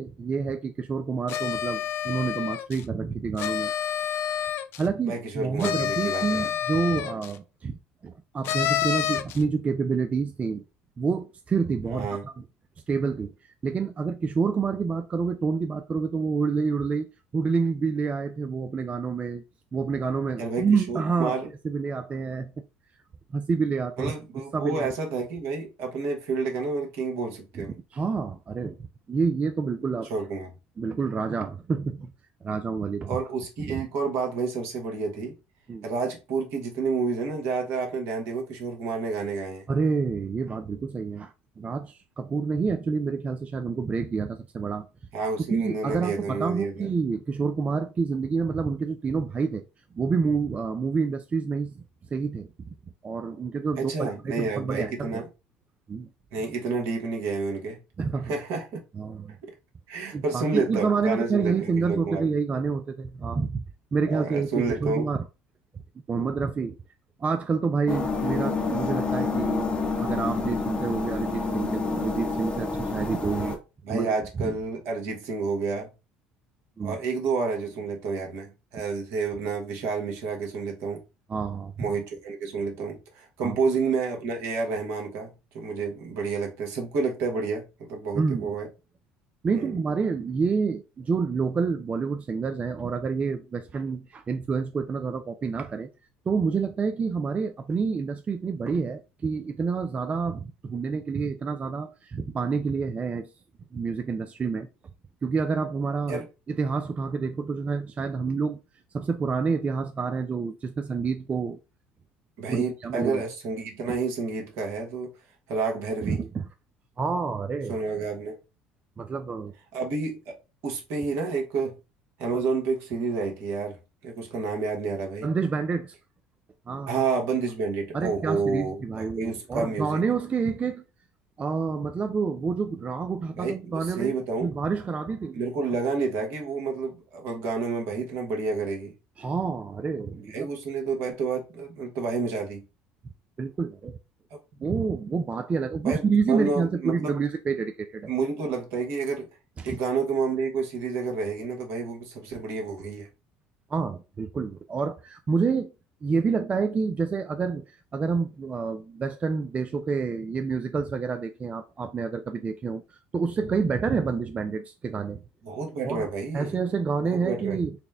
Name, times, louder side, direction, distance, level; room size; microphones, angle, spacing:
voice 1, 0.0-3.7 4.8-7.8 8.0-10.6 11.0-12.4 12.9-13.3 13.6-17.1 17.3-19.4 19.7-21.4 21.6-22.5 23.3-24.1 24.5-24.9 27.5-28.8 29.1-30.1 30.8-32.1 32.4-33.2 33.6-33.8 35.7-35.8 39.7-44.9 45.5-49.6 49.9-51.8 52.1-52.5 53.0-55.2 55.9-56.1 58.0-58.3 58.9-59.4 60.1-63.6 63.9-65.2 66.1-66.8 67.2-69.7 70.0-73.6 73.9-74.6 76.8-77.0 81.3-81.9 83.4-83.6 88.1-88.5 89.4-95.9 96.3-103.3 103.7-104.7 105.2-106.2 106.5-108.6 108.9-111.6 112.5-113.2 113.9-114.0 116.0-116.4 117.0-117.8 119.0-119.5 125.2-125.9 126.7-127.0 127.9-130.8 131.4-134.1 134.4-135.4 139.2-140.5 143.4-144.0 144.6-148.1 149.6-149.8 153.7-155.7 156.0-165.2 165.8-166.1 166.3-167.8, right 5 dB, 30° right, 0.3 m, -28 dB
sound 1, 1.3-2.8 3.4-4.9 5.6-7.3 8.4-9.4, left 10 dB, 60° left, 0.4 m, -28 dB
voice 2, 5.0-6.5 11.9-12.2 20.4-21.5 24.0-27.7 30.1-30.5 33.1-35.3 35.8-39.7 45.1-46.9 53.8-55.3 56.3-57.8 58.2-58.8 59.4-59.5 59.9-62.3 64.1-65.1 66.1-66.4 73.4-73.6 73.8-75.9 76.8-81.0 81.8-88.7 89.5-89.7 106.1-106.3 112.4-115.1 115.5-116.2 117.7-118.4 119.7-120.3 120.6-121.8 122.2-123.8 124.0-125.3 126.9-130.0 133.4-134.5 135.3-138.9 140.3-142.6 145.8-147.2 148.1-149.3 149.6-153.1 165.4-166.5 167.0-167.6, right 4 dB, 65° right, 1.2 m, -30 dB
sound 2, 67.9-73.6, left 4 dB, 25° left, 0.9 m, -28 dB
4.1 x 2.1 x 3.4 m
hypercardioid pair, 75°, 5 cm